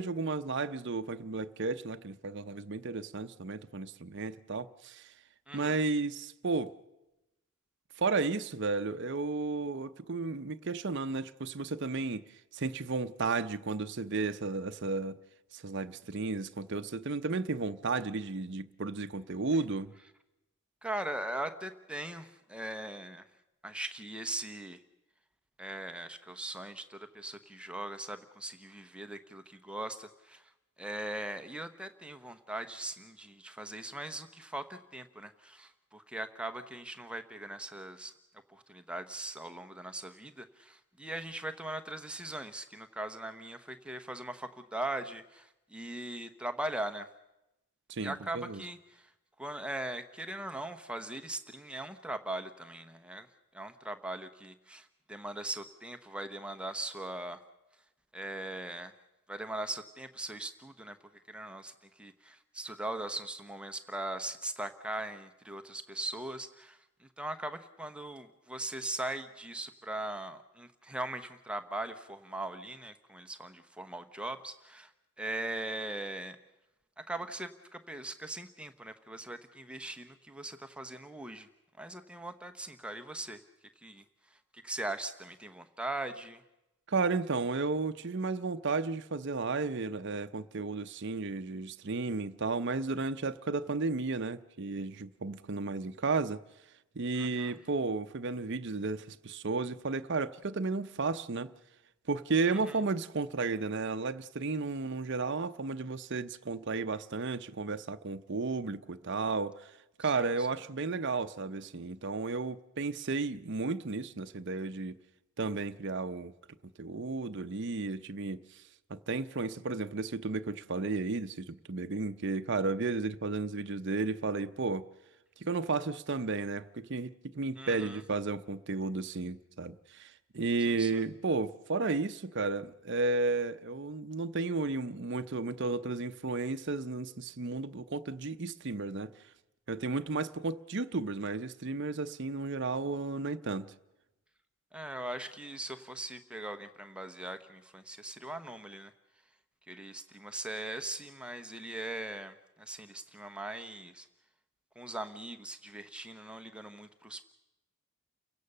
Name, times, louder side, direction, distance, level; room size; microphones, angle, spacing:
voice 1, 0.0-5.1 5.5-6.7 8.0-12.2 12.5-15.2 15.5-19.9 47.9-48.6 86.9-96.4 97.0-101.5 102.1-109.7 110.0-115.0 115.4-116.3 116.8-118.4 118.9-124.8 125.4-139.1 139.7-143.7, right 3 dB, 55° right, 0.7 m, -33 dB
voice 2, 5.5-5.8 20.8-23.2 23.6-24.8 25.6-30.5 30.8-38.1 38.5-47.1 48.0-49.1 49.4-53.3 53.5-57.4 58.1-58.9 59.3-61.0 61.3-74.9 75.2-76.4 77.0-81.5 81.8-83.4 83.8-86.4 97.1-97.6 102.5-102.8 110.0-110.5 127.6-128.0 130.6-131.0 144.7-148.9 149.7-154.1 154.7-157.3, right 1 dB, 5° right, 0.9 m, -40 dB
29.5 x 16.5 x 6.7 m
head